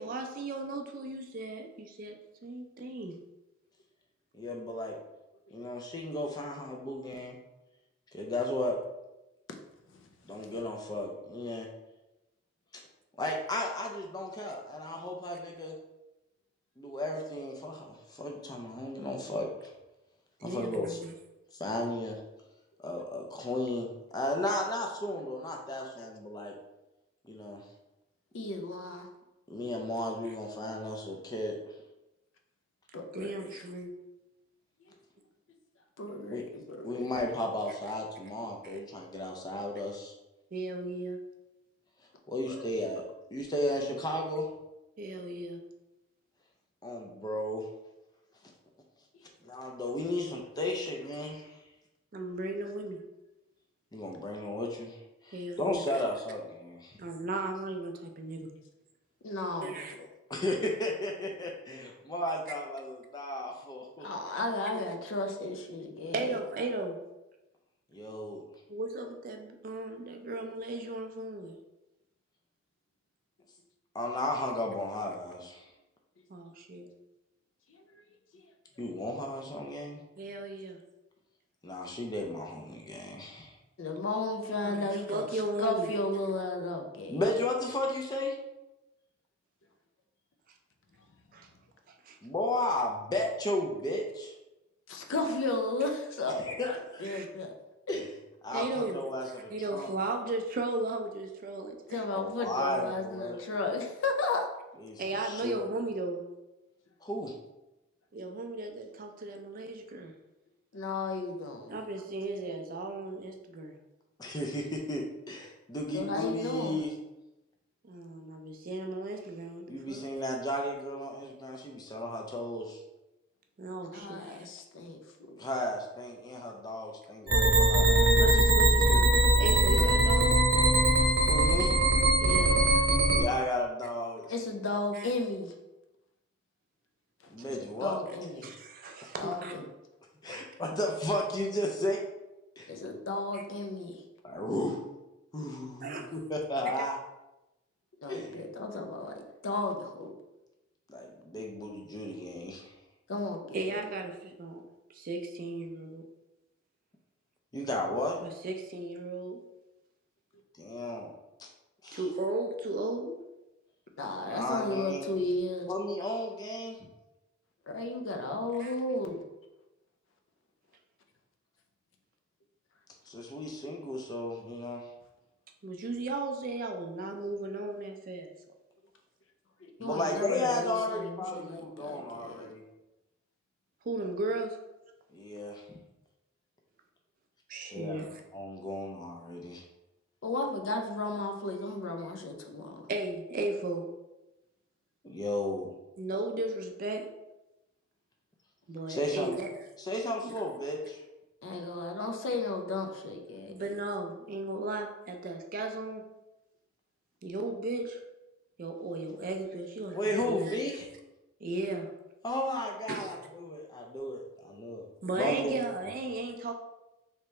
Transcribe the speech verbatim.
Well, I see your note too. You said you said the same thing. Yeah, but like, you know, she can go find her boo game. Cause that's what. Don't get no fuck. Yeah. Like I, I just don't care, and I hope her nigga do everything for her. Fuck time. I don't get no fuck. I'm gonna go find me a, a, a queen. Uh, not not soon though, not that soon, but like, you know. Yeah. Me and Mars, we gonna find us a kid. But damn true. We, we might pop outside tomorrow, bro. Trying to get outside with us. Hell yeah. Where you stay at? You stay at Chicago? Hell yeah. Oh, bro. Nah, though, we need some thick shit, man. I'm bringing them with me. You gonna bring them with you? Hell Don't yeah. set us up, man. I'm not. I'm not even the type of nigga. No. More I thought like nah, fool. Oh, I got, I gotta trust this shit again. Hey, yo, hey, yo. Yo. What's up with that, um, that girl Malaysia you on the phone with? Oh, no, I hung up on her, guys. Oh, shit. You want her or something, gang? Hell yeah. Nah, she did my homie, gang. The mom trying to fuck your cuff your little ass up, gang. Bitch, what the fuck you say? Boy, I bet you, bitch. Scuff your lips up. I don't know what's in the You know, I'm just trolling. I'm just trolling. Tell me, I'll put your ass in the truck. Hey, I know your homie, though. Who? Your homie that, that talked to that Malaysia girl. No, you don't. I've been seeing his ass all on Instagram. Doogie Boogie. Um, I've been seeing him on Instagram. You be seeing that Johnny girl on Instagram? She be selling her toes. No, she ass stink. Her ass stink and her dog stink. Hey, so you got a dog? Who, me? Yeah. Yeah, I got a dog. It's a dog in me. Bitch, what? Dog in me. Dog in me. What the fuck you just say? It's a dog in me. Don't, don't talk about like dog hole. Like big booty Judy gang. Come on. Hey, I got a um, sixteen year old. You got what? A sixteen year old. Damn. Too old? Too old? Nah, that's nah, only like two years. Put me on, gang. Right, you got old. Since we single, so, you know. But you y'all say I was not moving on that fast. But no, like, they had already probably moved on already. Who, them girls? Yeah. Shit. Yeah, I'm going already. Oh, I forgot to run my fleece. I'm gonna run my shit tomorrow. Hey, hey, fool. Yo. No disrespect. But say something. Say something slow, bitch. I ain't gonna lie, don't say no dumb shit, gang. But no, ain't gonna lie, at that sky zone, yo bitch, yo, or yo ex bitch, you Wait, who, me? Yeah. Oh my god, I knew it, I knew it, I knew it. But I ain't get her, I ain't, ain't talk,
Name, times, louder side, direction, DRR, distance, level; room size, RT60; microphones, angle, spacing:
voice 1, 0.0-2.1 2.4-3.1 20.4-21.0 33.1-33.9 40.5-41.2 45.0-45.6 52.1-53.0 55.3-56.0 57.0-58.5 59.6-60.0 66.1-67.0 68.7-71.5 76.3-76.9 80.2-80.8 84.6-85.9 91.3-91.5 92.1-92.2 97.1-97.3 98.5-99.0 99.5-102.0 105.0-106.2 108.1-110.1 111.7-113.7 117.9-120.0 123.6-124.4 128.2-129.0 129.3-130.4 132.2-132.9 135.0-135.1 138.4-139.5 140.3-140.5 145.8-146.1 153.5-154.6 154.9-156.0 158.2-159.4 161.9-163.2 168.6-168.7 175.6-178.3 183.9-184.6 187.5-188.2 192.9-193.9 196.0-197.1 198.7-199.5 200.2-200.3 203.5-206.0 207.2-208.0 208.6-210.0 210.3-210.6 211.4-211.9 212.9-213.1 215.0-216.5, right 2 dB, 45° right, 4 dB, 0.4 m, -36 dB
voice 2, 4.3-5.0 5.5-7.4 8.1-8.8 10.2-11.7 12.7-12.8 13.2-15.7 16.8-19.7 20.4-21.0 21.5-22.2 22.8-26.5 27.2-27.6 29.5-31.5 36.3-36.4 36.8-40.1 42.3-43.0 43.3-44.5 46.8-47.7 49.4-51.6 53.9-55.0 55.2-57.0 60.3-64.1 67.9-68.4 73.9-75.7 78.8-80.0 81.6-83.6 87.1-88.4 92.2-94.3 96.4-97.1 97.9-98.1 98.4-99.9 102.1-103.4 104.8-105.6 107.0-107.3 114.2-116.9 119.7-122.8 125.4-128.2 131.3-131.7 133.1-134.2 137.3-138.0 139.2-139.3 140.2-142.0 142.6-142.7 144.2-144.8 145.3-147.0 148.1-148.4 150.9-152.7 157.5-158.2 160.6-161.1 161.4-161.5 161.8-162.0 164.2-165.1 165.7-166.8 173.1-174.9 179.8-182.6 185.1-185.8 187.7-189.6 195.0-195.7 198.9-199.3 199.8-201.0 209.9-210.9 212.2-215.6, left 1 dB, 20° left, 1 dB, 0.5 m, -34 dB
voice 3, 25.8-26.1 28.3-29.1 32.9-33.6 34.9-35.0 36.0-37.1 42.5-42.7 59.2-60.1 64.0-66.4 77.9-78.0 81.8-82.0 83.8-87.2 94.9-97.5 97.9-98.0 101.9-104.5 110.7-111.9 115.9-116.8 123.9-125.0 125.3-125.4 132.2-132.7 134.3-135.5 137.2-138.5 139.2-139.6 142.7-144.0 148.0-150.1 153.1-153.7 164.0-165.7 167.7-169.2 179.6-182.5 190.2-192.9 201.4-203.7, left 2 dB, 80° left, 4 dB, 0.5 m, -34 dB
sound 1, 127.3-133.2, right 1 dB, 80° right, 0.9 m, -22 dB
3.3 x 2.8 x 3.1 m, 0.97 s
head